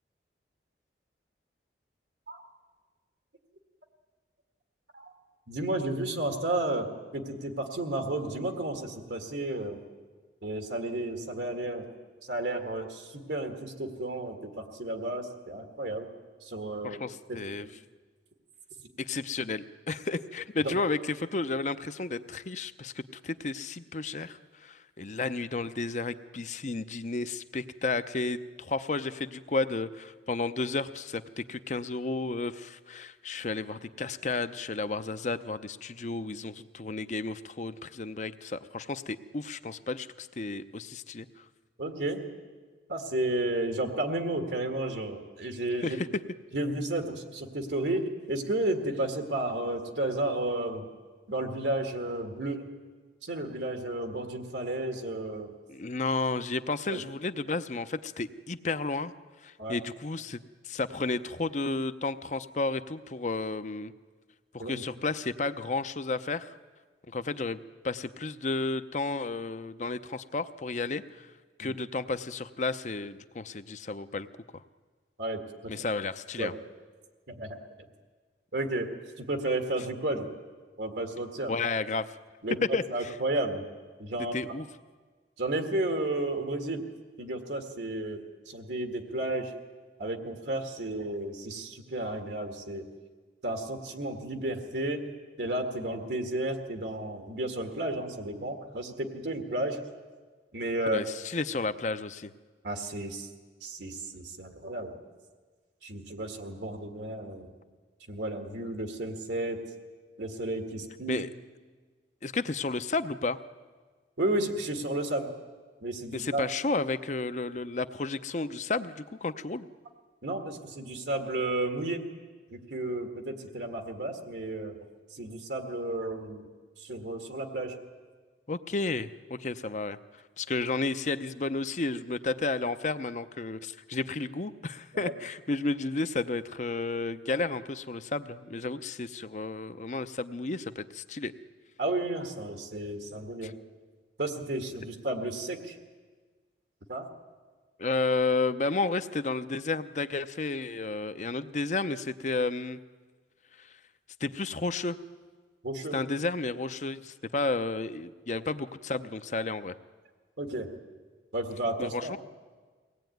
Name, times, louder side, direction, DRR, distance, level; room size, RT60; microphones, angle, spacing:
voice 1, 5.5-6.9 7.1-9.8 10.4-11.9 12.2-16.1 16.4-17.0 17.3-17.4 20.6-20.8 41.8-42.2 42.9-46.0 46.5-50.9 51.3-52.6 53.2-55.5 56.9-57.0 59.6-59.8 64.6-64.8 71.6-71.7 75.2-75.4 76.4-76.5 77.3-77.6 78.5-78.9 79.2-80.3 80.8-81.5 82.4-82.6 82.9-83.6 84.0-84.4 85.4-86.8 87.2-89.5 90.0-92.9 93.4-95.1 95.4-99.8 100.5-101.0 102.6-103.3 103.6-105.0 105.8-107.5 108.1-109.6 110.2-111.2 114.2-115.3 115.8-116.4 120.2-122.0 122.5-124.8 125.1-126.5 126.8-127.8 135.0-135.1 141.8-143.5 144.2-145.8 146.9-147.1 155.6-156.0 160.4-160.7 161.3-162.2, right 1 dB, 80° right, 4 dB, 1.9 m, -32 dB
voice 2, 16.8-17.7 19.0-41.4 45.8-46.1 55.7-59.1 59.4-63.9 64.5-66.5 67.1-71.3 71.6-74.3 75.7-76.5 81.5-82.1 82.7-83.1 84.3-84.7 100.9-102.3 111.1-111.3 112.2-113.4 116.1-119.7 128.5-130.0 130.4-141.3 143.4-143.5 147.8-152.8 153.6-153.8 154.2-155.0 155.9-159.7 161.8-162.2, left 3 dB, 40° left, 12 dB, 0.6 m, -32 dB
23.0 x 18.0 x 9.3 m, 1.4 s
head